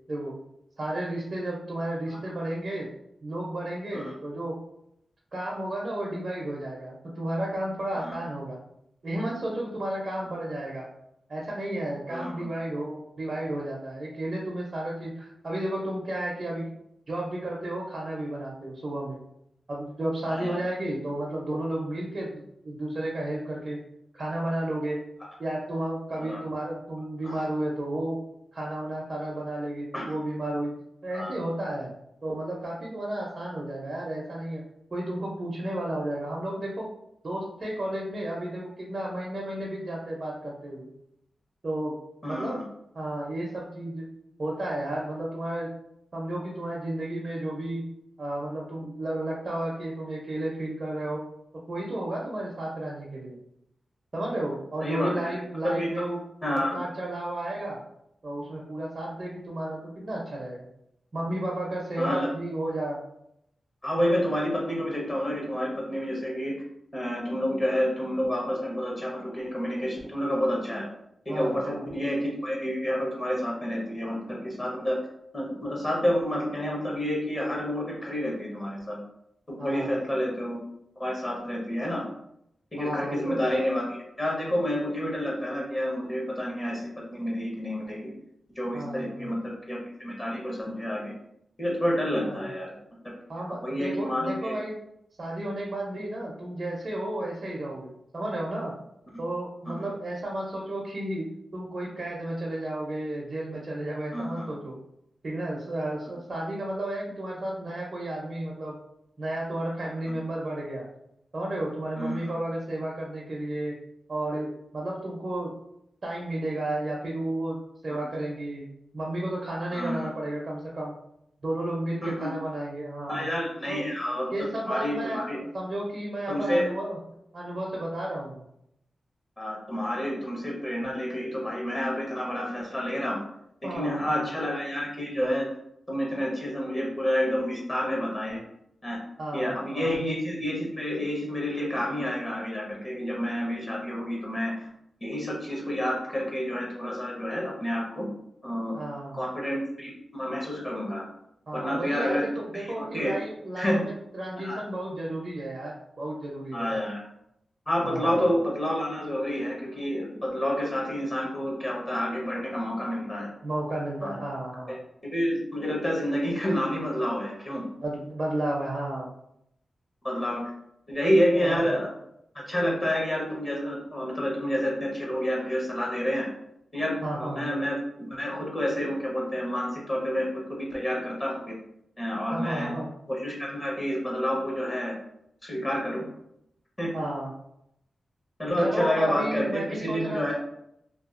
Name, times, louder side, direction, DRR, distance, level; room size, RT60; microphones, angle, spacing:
voice 1, 0.8-2.9 3.2-4.6 5.3-8.6 9.0-10.9 11.3-16.7 17.1-19.2 19.7-23.8 24.1-25.1 25.4-28.2 28.5-31.9 32.2-34.6 34.9-36.9 37.2-40.9 41.6-42.0 42.2-42.6 42.9-44.1 44.4-45.7 46.1-47.9 48.2-51.2 51.7-53.4 54.1-56.2 56.7-57.8 58.2-60.7 61.1-63.0 71.3-71.8 79.6-80.2 82.8-83.4 88.7-89.3 92.2-92.5 93.3-94.8 95.2-98.7 99.2-104.8 105.2-108.8 109.2-110.9 111.3-113.8 114.1-115.5 116.0-118.6 118.9-121.0 121.4-123.2 123.7-123.9 124.3-125.3 125.5-127.0 127.3-128.4 133.6-134.2 139.2-140.0 148.7-149.2 151.5-156.8 157.8-158.2 163.4-164.8 167.8-169.1 171.3-171.6 177.0-177.4 182.3-182.9 186.9-187.3 188.6-190.3, right 1 dB, 50° right, -3 dB, 0.5 m, -32 dB
voice 2, 20.3-20.6 26.2-26.4 27.2-27.4 29.9-30.1 31.1-31.3 42.2-42.6 54.8-55.9 56.4-56.7 62.0-62.3 63.8-66.6 66.9-70.9 71.3-75.0 75.3-79.0 79.5-80.6 81.0-82.0 82.7-86.8 87.1-88.1 88.6-91.1 91.6-92.7 93.0-93.1 93.5-94.5 99.7-99.9 104.1-104.5 110.1-110.2 112.0-112.3 117.9-118.0 119.7-120.1 122.0-122.3 123.1-125.4 126.3-126.7 129.4-133.2 133.7-135.5 135.9-138.4 138.8-139.0 139.3-144.7 145.0-148.1 148.4-148.7 149.1-151.0 151.5-152.2 152.5-153.1 153.6-153.8 154.4-154.6 156.5-157.0 157.7-163.3 164.0-164.2 164.7-164.8 165.1-167.6 170.0-170.4 170.9-171.9 172.5-176.3 176.7-181.5 182.0-182.7 183.1-184.9 185.4-186.1 186.8-186.9 188.4-190.3, equal, 30° left, -3 dB, 0.9 m, -29 dB
2.7 x 2.3 x 2.4 m, 0.77 s
cardioid pair, 65°, 0 cm